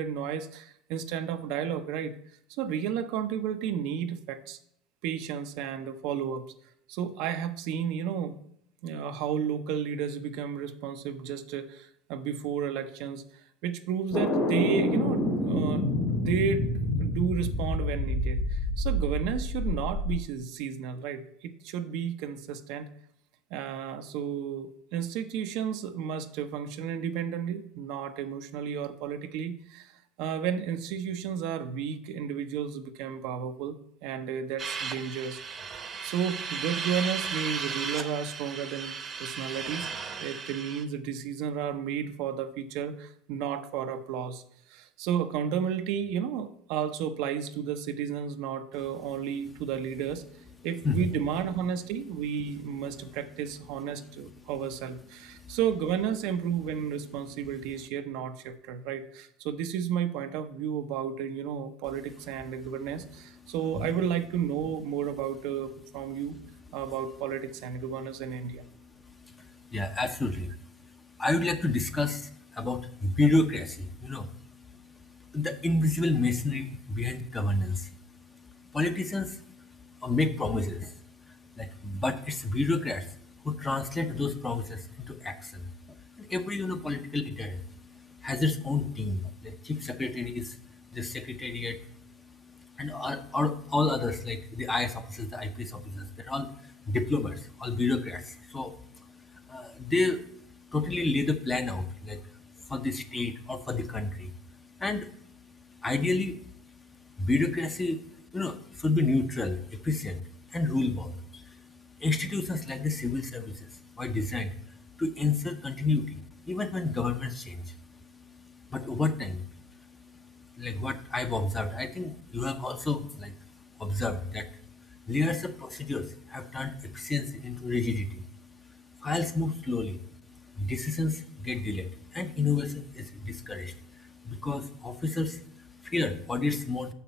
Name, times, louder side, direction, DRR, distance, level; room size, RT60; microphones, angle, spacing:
voice 1, 0.0-2.1 2.6-4.6 5.0-6.5 6.9-8.4 8.8-16.7 17.0-22.9 23.5-29.9 30.2-33.8 34.0-35.4 36.0-39.9 40.2-44.4 44.7-50.2 50.6-66.4 66.7-68.6, right 8 dB, 70° right, 8 dB, 0.6 m, -32 dB
sound 1, 14.1-20.2, left 1 dB, 55° left, 2.7 m, -28 dB
sound 2, 34.6-40.8, right 5 dB, 30° right, 0.8 m, -35 dB
voice 2, 68.8-78.1 78.3-128.6 128.9-136.9, left 3 dB, 15° left, 8 dB, 0.7 m, -31 dB
6.7 x 5.7 x 4.1 m, 0.71 s
supercardioid pair, 95°, 0 cm